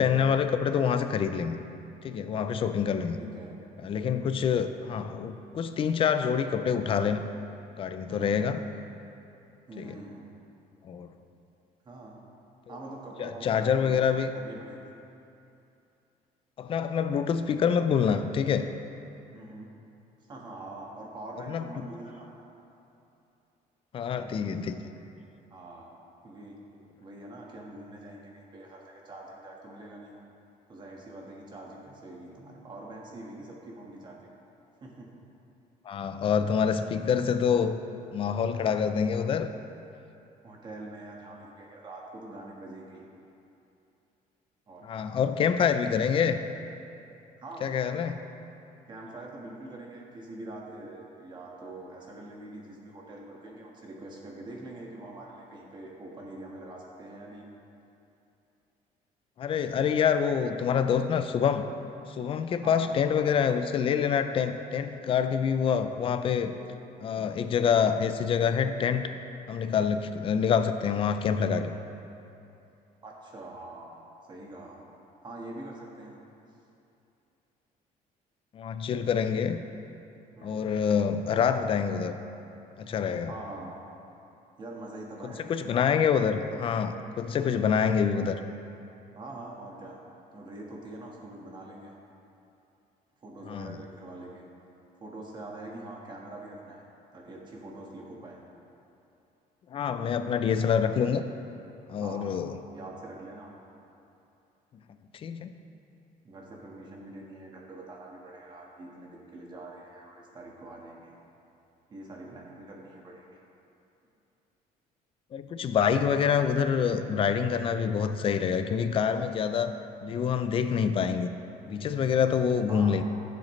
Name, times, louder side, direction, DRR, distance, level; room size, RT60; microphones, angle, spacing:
voice 1, 0.0-1.6 2.0-3.2 3.8-7.2 7.8-8.6 9.8-10.0 10.8-11.1 13.2-14.3 16.6-18.7 21.5-21.6 23.9-24.8 35.9-37.8 38.1-39.5 44.8-46.4 47.6-48.2 59.4-61.7 62.2-66.6 67.0-69.1 69.5-71.8 78.5-79.6 80.4-82.2 82.8-83.3 85.2-88.4 93.5-93.8 99.7-101.2 101.9-102.6 105.1-105.5 115.3-121.3 121.7-123.0, left 7 dB, 35° left, 9 dB, 0.5 m, -26 dB
voice 2, 3.2-3.5 8.1-8.4 9.7-10.3 11.8-12.2 12.7-14.9 17.1-17.4 19.3-19.7 20.3-22.5 25.5-26.0 26.2-26.6 27.0-30.1 30.7-34.3 34.8-35.1 40.4-43.1 44.7-45.1 47.4-47.7 48.9-57.4 62.6-63.0 73.0-73.9 74.3-74.8 75.2-76.2 80.3-80.8 83.3-83.8 84.6-85.6 89.1-90.0 90.3-91.9 93.2-94.4 95.0-96.8 97.1-98.4 102.0-102.4 102.7-103.5 106.2-111.1 111.9-113.4 122.7-123.0, right 2 dB, 30° right, -2 dB, 1.5 m, -44 dB
14.5 x 7.6 x 3.2 m, 2.7 s
cardioid pair, 155°, 15 cm